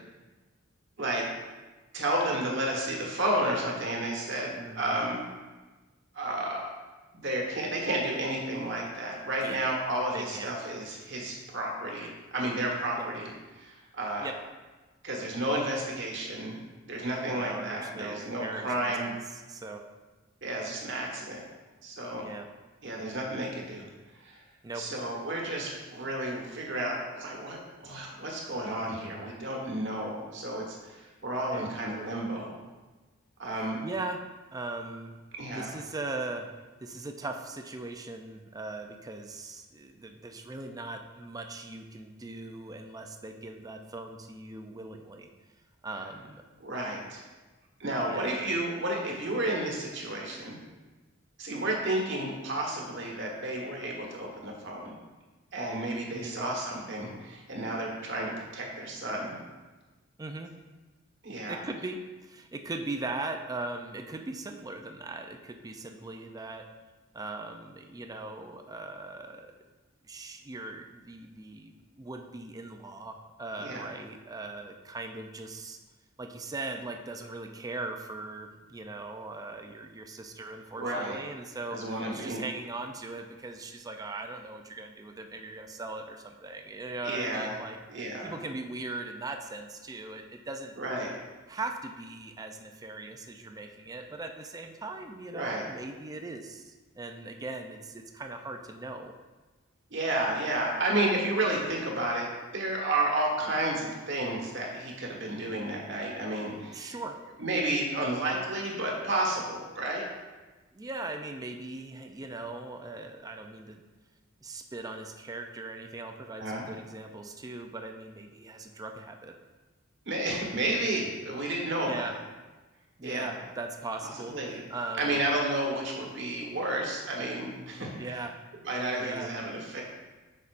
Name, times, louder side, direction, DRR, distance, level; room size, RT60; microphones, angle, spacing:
voice 1, 1.0-1.4 1.9-5.2 6.1-6.7 7.2-13.3 13.5-14.3 15.0-16.6 16.9-19.1 20.4-21.4 21.8-22.2 22.8-23.8 24.2-24.4 24.7-32.5 33.4-33.8 35.4-35.8 46.6-47.2 47.8-50.6 51.4-54.9 55.5-59.4 61.2-61.6 73.6-73.9 80.8-81.2 81.7-82.4 87.0-87.5 87.9-88.3 90.8-91.1 95.3-95.7 99.9-106.9 107.4-110.0 116.4-116.7 120.1-122.2 123.0-123.3 124.0-124.6 125.0-128.0 128.6-129.8, right 1 dB, 65° right, -1 dB, 1.3 m, -31 dB
voice 2, 4.6-5.0 9.4-9.6 10.1-10.5 13.0-13.1 14.2-14.4 17.2-19.8 22.2-22.5 24.6-24.9 31.3-31.7 33.8-34.2 34.5-35.2 35.5-45.3 45.8-46.4 48.0-48.4 56.1-56.5 60.2-60.5 61.5-66.7 67.1-69.5 70.0-75.8 76.2-87.8 88.2-90.8 91.5-99.1 106.7-107.2 107.9-108.1 110.7-113.8 114.4-119.4 121.9-122.2 123.0-125.2 127.9-128.4 129.0-129.3, right 2 dB, 20° right, 5 dB, 0.4 m, -39 dB
7.9 x 5.5 x 2.5 m, 1.2 s
head